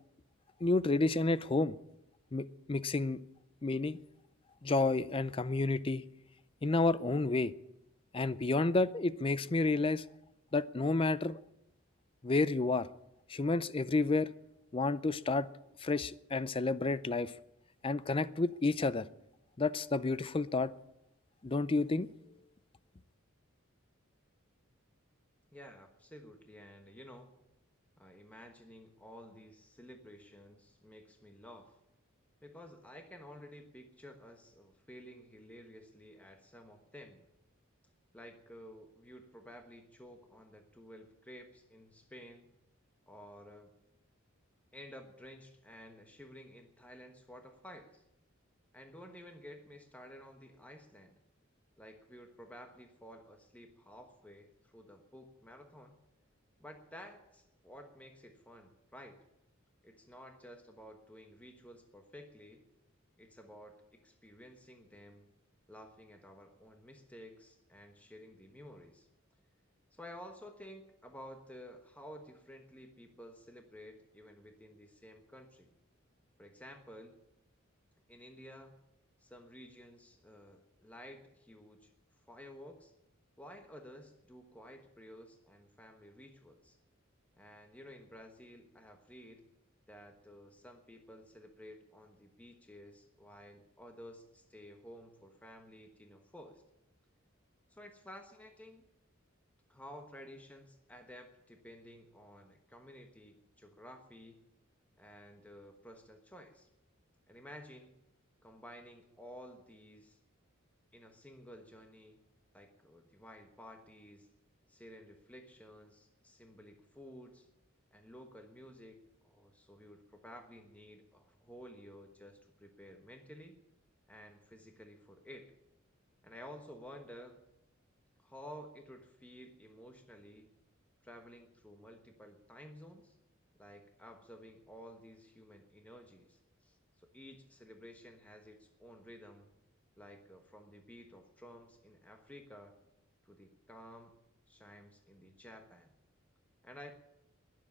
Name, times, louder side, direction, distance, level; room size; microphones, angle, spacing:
voice 1, 0.6-1.8 2.3-3.2 3.6-4.0 4.6-6.0 6.6-7.5 8.1-10.0 10.5-11.4 12.2-12.9 13.3-14.3 14.7-15.5 15.8-17.3 17.8-19.1 19.6-20.7 21.4-22.1, left 3 dB, 25° left, 0.5 m, -30 dB
voice 2, 25.5-27.4 28.0-31.8 32.4-37.2 38.1-42.5 43.1-43.7 44.7-48.0 48.7-51.2 51.8-56.0 56.6-59.2 59.8-62.7 63.2-65.3 65.7-69.1 69.9-75.7 76.4-77.2 78.1-78.7 79.2-81.9 82.3-82.9 83.4-86.8 87.4-89.5 89.9-96.6 97.7-98.8 99.7-104.4 105.0-106.7 107.3-108.0 108.4-110.2 110.9-112.2 112.5-114.3 114.7-117.5 117.9-123.6 124.1-125.5 126.2-127.4 128.2-130.5 131.0-133.1 133.6-139.5 140.0-142.7 143.2-144.1 144.5-145.9 146.6-146.9, equal, 5° left, 1.2 m, -53 dB
20.5 x 7.5 x 8.5 m
head